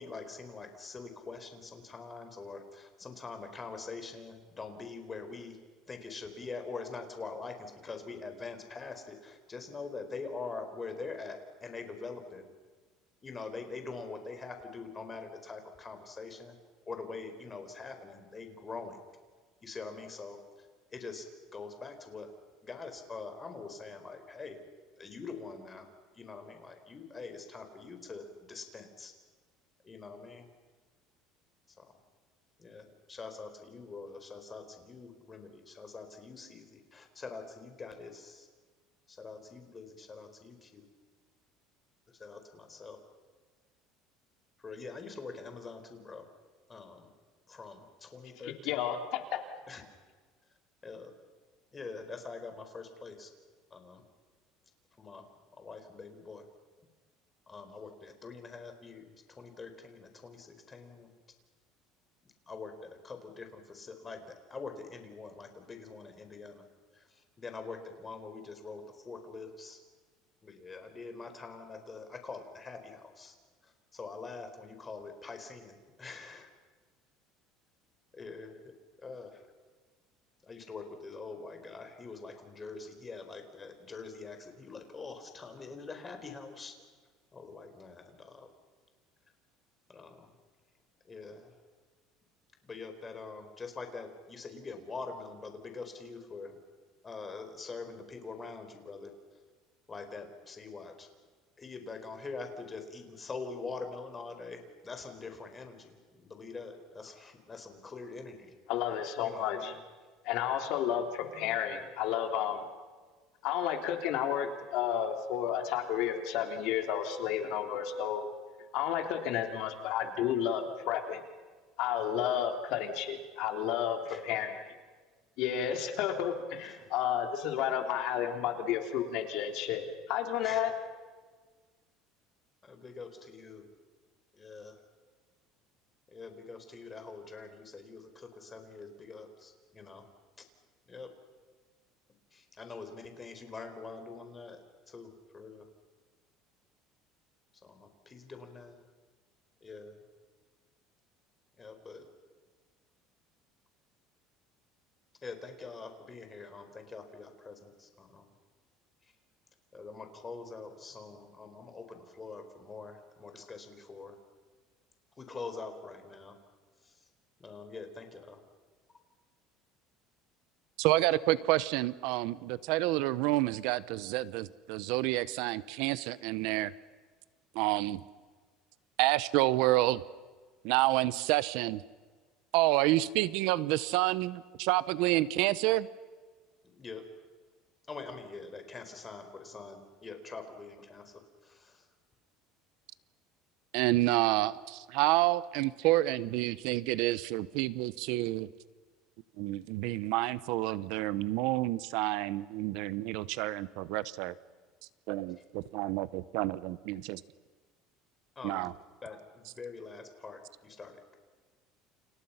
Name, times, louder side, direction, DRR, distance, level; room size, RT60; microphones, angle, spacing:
voice 1, 0.0-5.6 5.9-12.5 13.2-16.5 16.9-19.0 19.6-20.7 20.9-21.3 21.5-22.3 22.6-24.6 25.0-25.9 26.1-29.1 29.8-30.5 31.8-32.0 32.6-38.5 39.1-40.8 42.2-43.0 44.6-46.2 46.7-47.1 47.5-49.1 49.7-49.9 50.8-51.1 51.7-53.3 53.7-54.0 55.0-55.2 55.6-56.4 57.5-61.1 62.5-66.6 66.9-69.8 70.4-73.3 73.6-75.7 76.0-76.5 78.1-78.6 79.0-79.4 80.4-86.7 87.3-88.5 89.9-90.3 91.0-91.5 92.6-96.5 97.0-99.1 99.9-101.1 101.6-108.5 109.2-109.8 124.1-124.4 126.6-126.9 130.4-130.7 132.6-133.7 134.3-134.8 136.1-140.1 140.4-140.5 140.9-141.1 142.3-145.6 147.6-148.8 149.6-150.0 151.6-152.1 155.2-158.3 159.7-164.1 165.2-166.4 166.8-167.0 167.4-168.4 186.6-187.0 187.9-191.1 191.4-191.9 194.3-194.5 208.4-208.7 209.0-211.1, left 4 dB, 20° left, 6 dB, 4.3 m, -44 dB
voice 2, 48.4-49.4 108.7-109.7 110.3-112.7 113.4-118.3 118.7-121.2 121.8-124.6 125.4-130.7, left 9 dB, 60° left, 5 dB, 3.4 m, -32 dB
voice 3, 170.8-176.7 177.5-178.0 179.0-180.0 180.6-181.8 182.5-185.9 193.7-198.5 199.4-204.3 205.1-207.2 208.4-208.7, right 17 dB, 70° right, 17 dB, 0.9 m, -29 dB
30.0 x 29.0 x 5.8 m, 1.4 s
cardioid pair, 160°, 0 cm